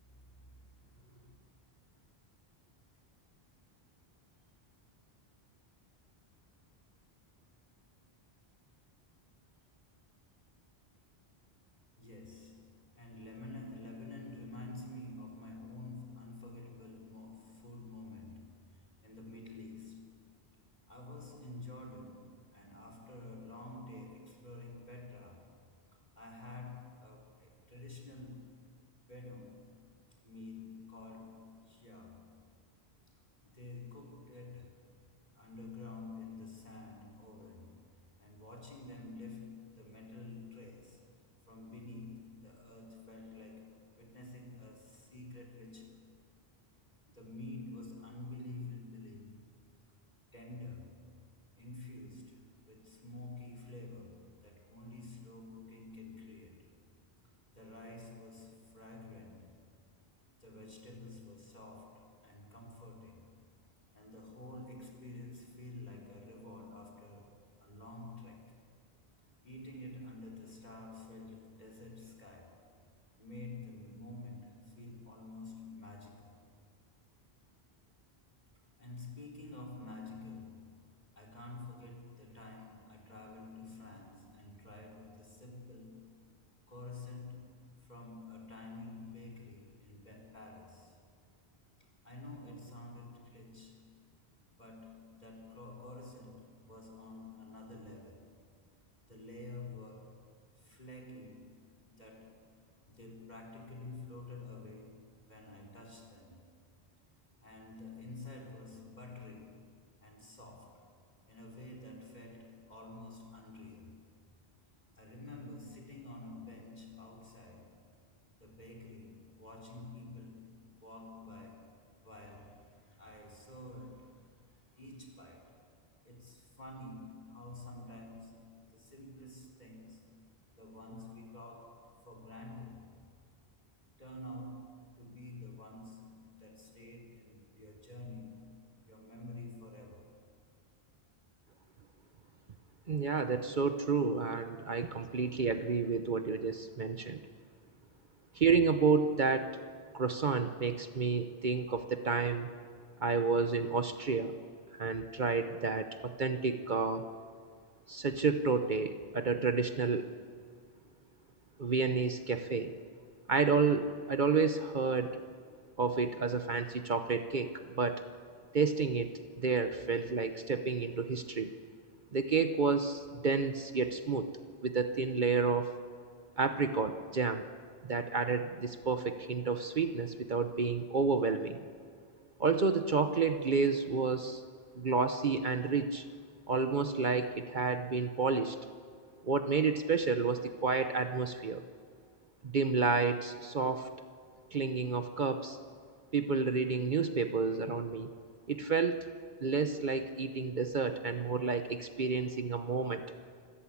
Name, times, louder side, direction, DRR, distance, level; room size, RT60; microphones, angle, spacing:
voice 1, 0.2-1.1 12.0-12.7 13.0-20.2 20.9-25.5 25.9-28.6 29.1-29.8 30.2-32.4 33.4-34.8 35.3-37.8 38.2-41.0 41.5-46.1 47.1-49.5 50.3-51.1 51.6-56.7 57.5-59.7 60.3-63.3 63.9-67.3 67.6-68.5 69.4-72.6 73.2-76.4 78.8-86.2 86.7-91.0 92.0-93.9 94.6-98.3 99.0-100.2 100.6-101.6 101.9-102.5 102.9-106.5 107.4-109.7 110.0-110.8 111.3-114.0 114.9-117.7 118.3-125.6 126.0-130.0 130.5-132.9 134.0-138.6 138.8-140.2, left 2 dB, 45° left, 1 dB, 4.4 m, -49 dB
voice 2, 142.9-147.2 148.3-149.5 149.9-152.5 153.0-154.3 154.7-157.0 157.9-160.1 161.6-162.7 163.3-165.1 165.8-168.0 168.5-169.1 169.4-171.5 172.1-174.3 174.6-175.7 176.4-177.5 177.8-181.6 182.4-184.4 184.8-186.0 186.5-188.6 189.2-191.6 192.4-193.9 194.5-195.6 196.1-198.1 198.5-199.0 199.4-203.0, right 4 dB, 50° right, 8 dB, 1.0 m, -30 dB
26.0 x 14.5 x 8.6 m, 2.1 s
omnidirectional pair, 1.1 m